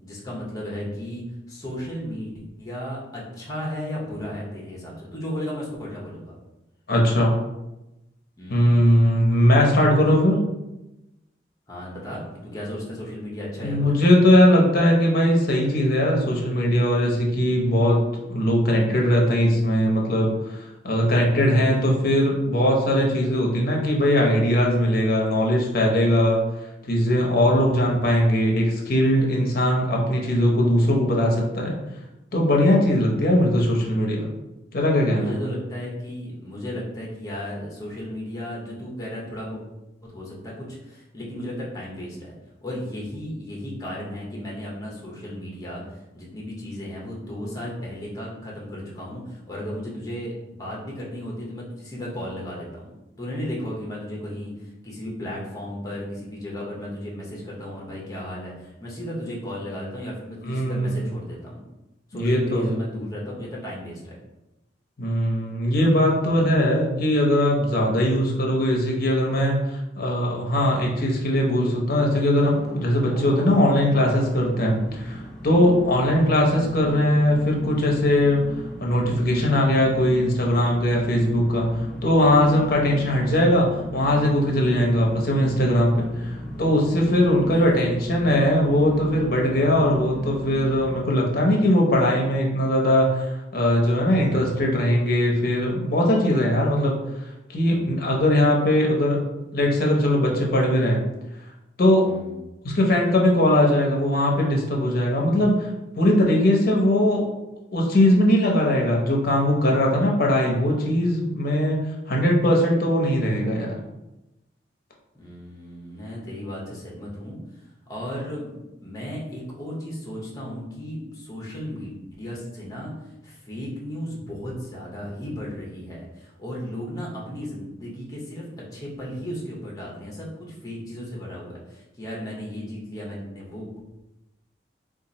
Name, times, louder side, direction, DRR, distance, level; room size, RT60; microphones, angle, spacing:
voice 1, 0.0-6.3 8.4-8.8 11.7-14.0 17.3-17.6 27.1-28.0 35.0-39.6 40.0-42.3 42.6-52.9 53.2-61.6 62.1-64.2 66.2-66.5 75.4-76.1 94.1-94.8 97.6-98.2 102.0-102.4 115.1-117.4 117.9-122.9 123.2-133.8, equal, 20° left, -4 dB, 0.8 m, -35 dB
voice 2, 6.9-7.3 8.5-10.4 13.6-20.6 20.8-26.4 26.9-31.8 32.3-34.3 34.7-35.3 60.5-60.9 62.1-62.7 65.0-69.6 70.0-78.4 78.8-81.7 82.0-96.9 97.5-99.2 99.5-101.0 101.8-102.1 102.6-105.7 106.0-107.2 107.7-111.8 112.1-113.8, left 1 dB, 55° left, -1 dB, 0.7 m, -20 dB
sound 1, 72.3-91.1, equal, 5° left, 0.5 m, -37 dB
2.9 x 2.4 x 3.9 m, 0.95 s
head